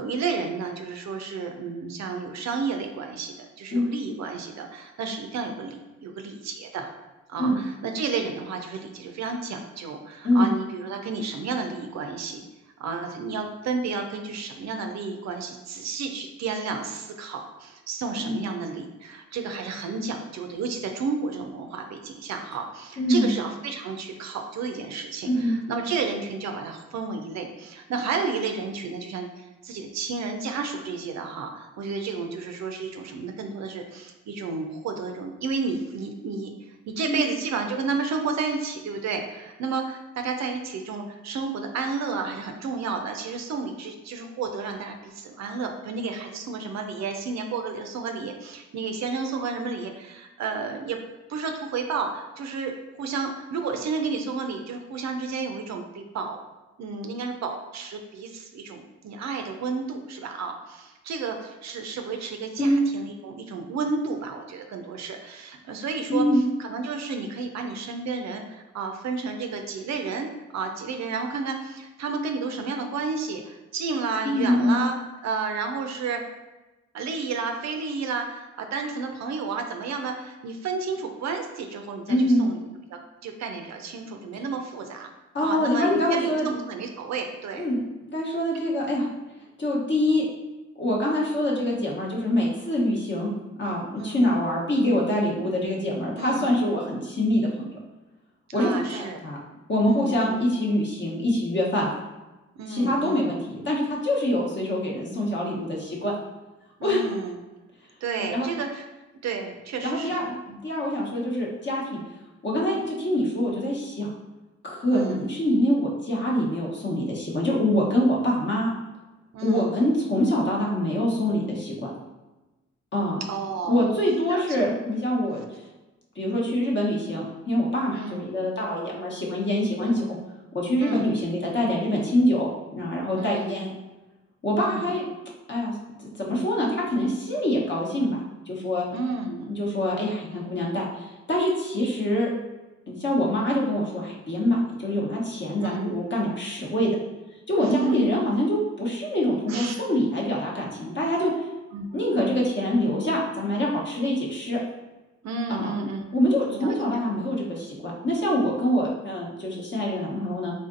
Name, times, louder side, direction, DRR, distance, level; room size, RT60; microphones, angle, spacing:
voice 1, 0.0-6.9 7.3-12.4 12.8-36.5 37.0-51.0 51.3-56.4 56.8-66.3 66.6-70.3 70.5-75.0 75.2-76.2 76.9-82.6 82.9-85.1 85.4-87.7 94.0-94.3 96.2-96.6 98.6-99.2 99.9-100.5 102.6-103.3 106.8-107.3 108.0-108.8 109.2-110.2 110.5-110.6 114.9-115.3 119.3-119.7 123.3-123.9 124.3-124.7 127.9-128.3 129.8-130.1 130.8-131.1 133.1-133.6 134.5-134.9 138.9-139.5 145.6-146.0 147.6-148.1 149.5-149.8 151.7-152.0 155.2-156.1 156.5-156.7, right 4 dB, 65° right, 5 dB, 0.5 m, -31 dB
voice 2, 23.0-23.3 25.3-25.6 37.1-37.2 62.6-62.9 66.1-66.4 74.2-74.8 82.1-82.5 84.3-84.4 85.3-86.5 87.6-87.8 88.1-89.1 89.6-90.2 90.8-93.3 93.6-97.8 98.5-99.4 99.7-101.9 102.7-106.1 106.8-107.1 108.2-108.5 109.8-110.4 110.6-112.0 112.4-114.1 114.6-118.7 119.4-121.9 122.9-123.2 123.7-125.4 126.2-130.1 130.5-133.7 134.4-135.0 135.5-138.9 139.5-142.3 142.9-147.0 147.5-151.3 151.9-154.6 155.5-155.7 156.1-160.5, left 1 dB, 40° left, -3 dB, 0.9 m, -25 dB
3.5 x 2.5 x 2.5 m, 1.1 s
cardioid pair, 65°, 29 cm